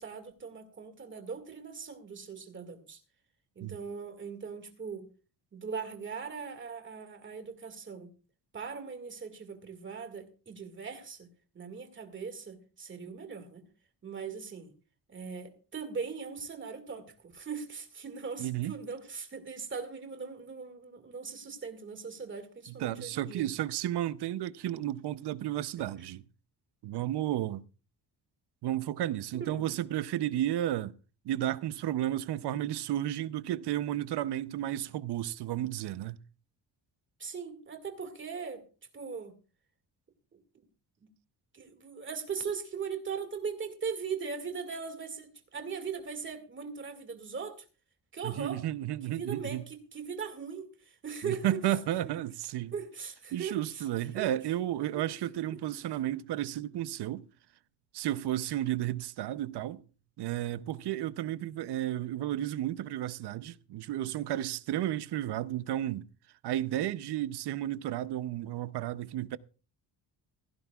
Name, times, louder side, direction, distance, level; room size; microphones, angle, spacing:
voice 1, 0.0-3.0 3.6-5.1 5.5-8.1 8.5-11.3 11.5-13.6 14.0-14.7 15.1-23.5 25.8-26.1 29.3-29.7 37.2-38.6 38.9-39.3 40.3-40.4 41.5-47.7 48.1-48.6 49.0-51.5 52.1-52.2 52.7-53.9 54.2-54.3 54.9-55.0, right 6 dB, 30° right, 2.1 m, -40 dB
voice 2, 18.4-18.7 22.8-26.2 26.8-27.6 28.6-30.9 31.2-36.2 48.2-49.6 51.2-52.7 53.3-57.3 57.9-59.8 60.2-66.1 66.4-69.4, right 13 dB, 75° right, 0.7 m, -32 dB
16.5 x 15.0 x 2.4 m
cardioid pair, 170°, 41 cm